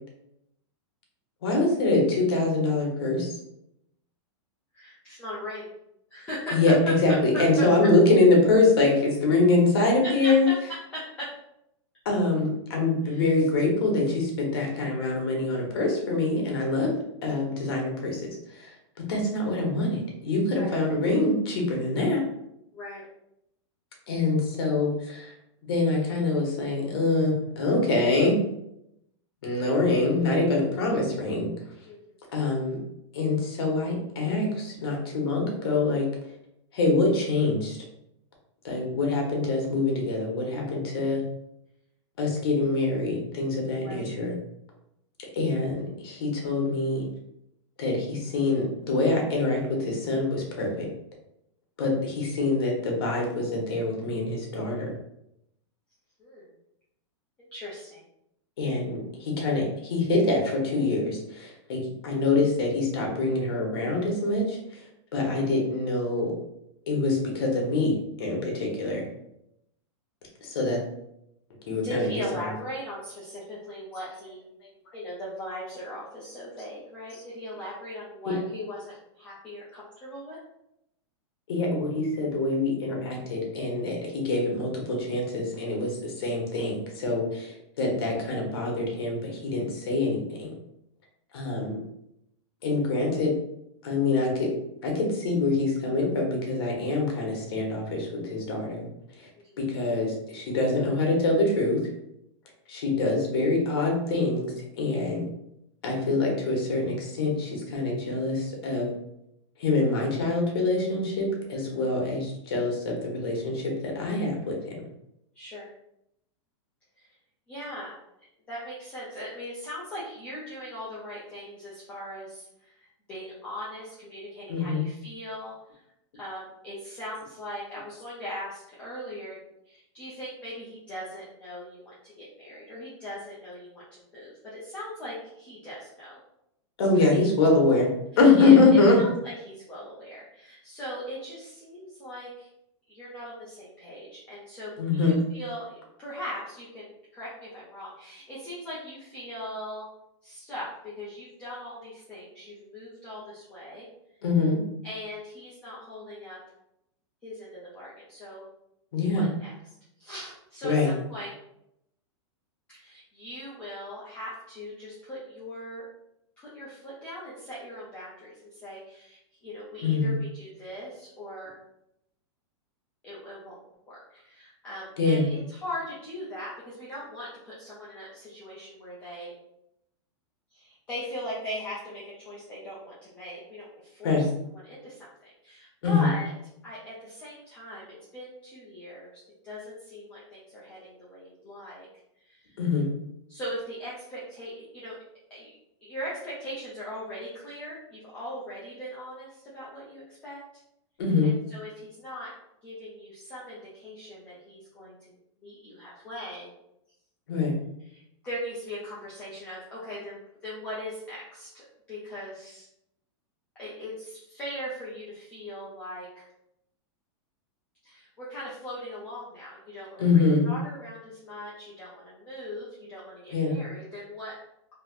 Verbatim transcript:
Why was it a two thousand dollar purse? Yeah, exactly, and so I'm looking in the purse like, "Is the ring inside of here?" Um, I'm very grateful that you spent that kind of amount of money on a purse for me, and I love, uh, designer purses, but that's not what I wanted. You could have found a ring cheaper than that. And so then I kinda was like, "Uh, okay, no ring, not even a promise ring." Um, and so I asked not too long ago, like, "Hey, what changed? Like, what happened to us moving together? What happened to us getting married?" Things of that Right. nature. And he told me that he seen the way I interact with his son was perfect, but he seen that the vibe wasn't there with me and his daughter. Hmm, interesting. And he kinda he hid that for two years. Like, I noticed that he stopped bringing her around as much, but I didn't know it was because of me in particular. So that you were Did kinda he just like elaborate on specifically what he you know, the vibes are off is so vague, right? Did he elaborate on he what he wasn't happy or comfortable with? yeah, well, he said the way we interacted and that he gave it multiple chances and it was the same thing. So that that kinda bothered him, but he didn't say anything. Um, and granted, I mean, I could I could see where he's coming from because I am kinda standoffish with his daughter Mhm. because she doesn't know how to tell the truth. She does very odd things, and I feel like to a certain extent, she's kinda jealous of him and my child's relationship as well as jealous of the relationship that I have with him. Sure. Yeah, that makes sense. I mean, it sounds like you're doing all the right things as far as being honest, communicating how Mhm. you feel. Um, it sounds like I was going to ask earlier, do you think maybe he doesn't know you want to get married or he doesn't know you want to move? But it sounds like he does know. Oh, yeah, he's well aware. Yeah, it sounds like he's well aware. So it just seems like you're not on the same page. And so you Mhm. feel, perhaps you can correct me if I'm wrong. It seems like you feel stuck because you've done all these things, you've moved all this way, Mhm. and he's not holding up his end of the bargain. So Yeah. what next? So at some Right. point, you will have to just put your put your foot down and set your own boundaries and say, you know, we either Mhm. we do this or it, it won't work. Um, and Yeah. it's hard to do that because we don't want to put someone in a situation where they they feel like they have to make a choice they don't want to make. We don't want to Right. force someone into something. Mhm. But I, at the same time, it's been two years. It doesn't seem like things are heading the way you'd like. Mhm. So if the expectation, you know, y- your expectations are already clear, you've already been honest about what you expect. Mhm. And so if he's not giving you some indication that he's going to meet you halfway, Right. there needs to be a conversation of, okay, then then what is next? Because i- it's fair for you to feel like we're kind of floating along now. You don't want to bring Mhm. your daughter around as much, you don't want to move, you don't want to get Yeah. married. Then what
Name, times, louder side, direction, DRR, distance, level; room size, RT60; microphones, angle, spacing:
voice 1, 1.4-3.3 6.5-10.5 12.0-16.9 17.2-18.2 18.5-18.7 19.0-22.2 24.1-25.3 25.7-28.4 29.4-31.5 32.3-32.8 33.1-36.1 36.7-37.8 38.6-41.2 42.2-44.3 45.3-47.0 47.8-50.9 51.8-54.9 58.6-64.8 65.1-66.3 66.9-69.0 70.4-70.8 71.7-72.1 78.2-78.3 81.5-90.5 91.3-91.8 92.6-93.3 93.8-94.5 94.8-98.9 99.6-101.8 102.7-105.2 105.8-108.9 109.6-114.7 124.5-124.9 136.8-137.9 138.2-139.0 144.8-145.2 154.2-154.6 158.9-159.2 160.6-160.9 169.8-170.1 175.0-175.3 184.0-184.3 185.8-186.1 192.6-192.9 201.0-201.3 207.3-207.5 220.0-220.5 223.3-223.6, left 3 dB, 50° left, 0 dB, 1.0 m, -24 dB
voice 2, 4.7-5.7 6.1-6.9 7.6-7.7 10.0-11.3 13.0-13.3 20.6-20.8 22.7-23.0 31.8-32.0 43.8-44.1 56.2-56.5 57.4-58.1 71.8-74.4 74.9-80.4 99.4-99.6 111.5-111.9 115.3-115.7 117.0-117.1 117.5-117.9 118.5-125.8 126.2-129.4 129.7-136.2 136.9-137.2 138.3-138.5 138.9-142.5 142.9-149.9 150.2-153.9 154.8-156.4 157.2-158.4 159.1-159.5 160.0-161.3 162.7-165.8 166.4-171.6 173.0-173.6 173.9-179.3 180.5-184.3 184.5-185.1 185.4-186.3 186.6-191.9 192.2-192.5 193.3-195.0 195.3-195.5 195.8-200.4 201.2-202.3 202.6-206.5 207.9-212.7 213.6-216.3 217.8-224.4, equal, 10° left, -8 dB, 0.3 m, -39 dB
3.2 x 2.6 x 2.4 m, 0.79 s
supercardioid pair, 175°, 16 cm